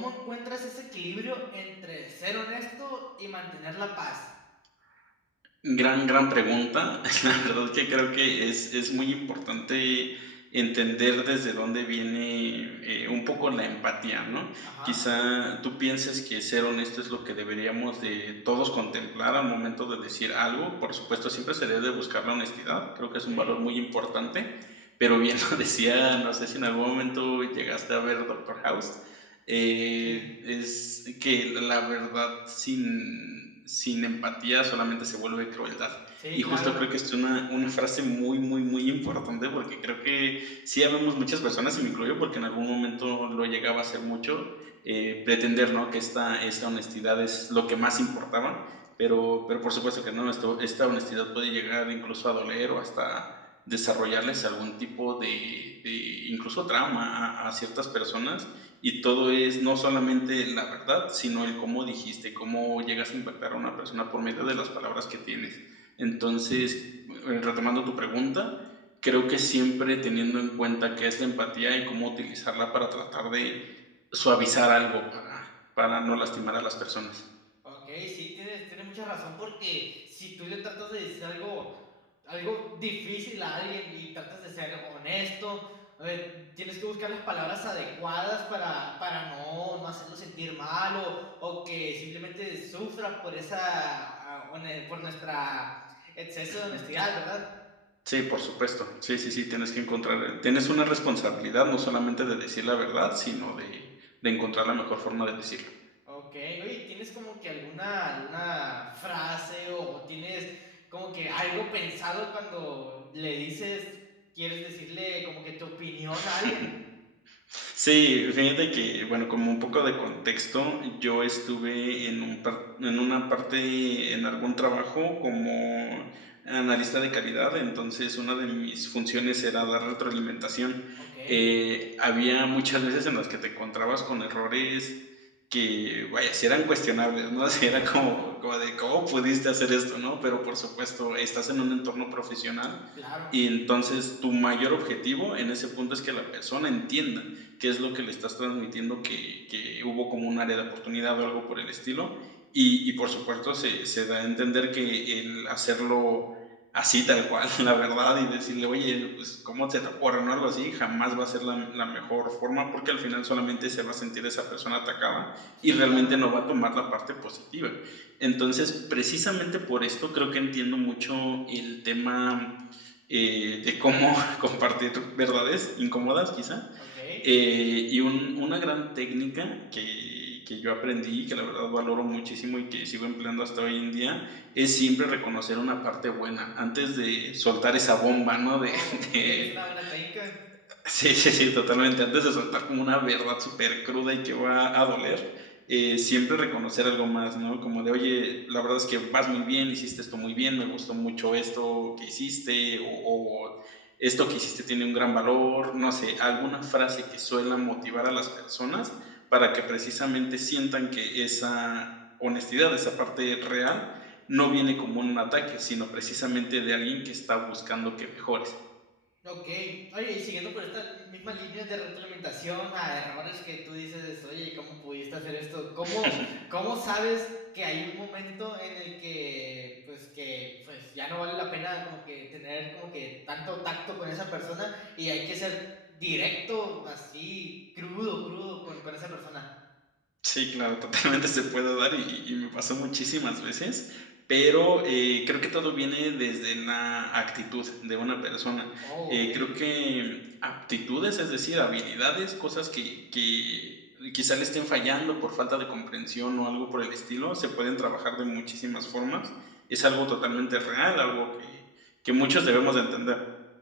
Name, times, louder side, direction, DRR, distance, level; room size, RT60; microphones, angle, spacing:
voice 1, 0.0-4.3 14.6-15.0 23.1-23.5 30.0-30.2 36.2-36.8 77.6-81.8 82.2-95.6 96.0-97.4 106.1-113.8 114.3-116.7 131.0-131.5 137.7-137.8 142.9-143.3 165.6-166.1 176.8-177.2 188.6-190.3 219.2-227.3 227.5-235.6 235.9-239.4 248.8-249.5, left 1 dB, 15° right, -4 dB, 2.4 m, -36 dB
voice 2, 5.6-48.5 49.0-53.2 53.7-65.5 66.0-66.7 67.1-68.5 69.0-73.5 74.1-75.5 75.8-77.2 96.5-96.6 98.1-103.9 104.2-105.7 116.1-116.4 117.5-134.9 135.5-142.7 143.3-152.1 152.5-156.2 156.7-189.5 189.8-190.0 190.8-211.9 212.2-218.5 225.8-226.2 240.2-253.7 254.0-259.2 259.7-261.6 262.0-263.1, right 2 dB, 60° right, 3 dB, 1.3 m, -28 dB
12.5 x 8.2 x 3.9 m, 1.0 s
head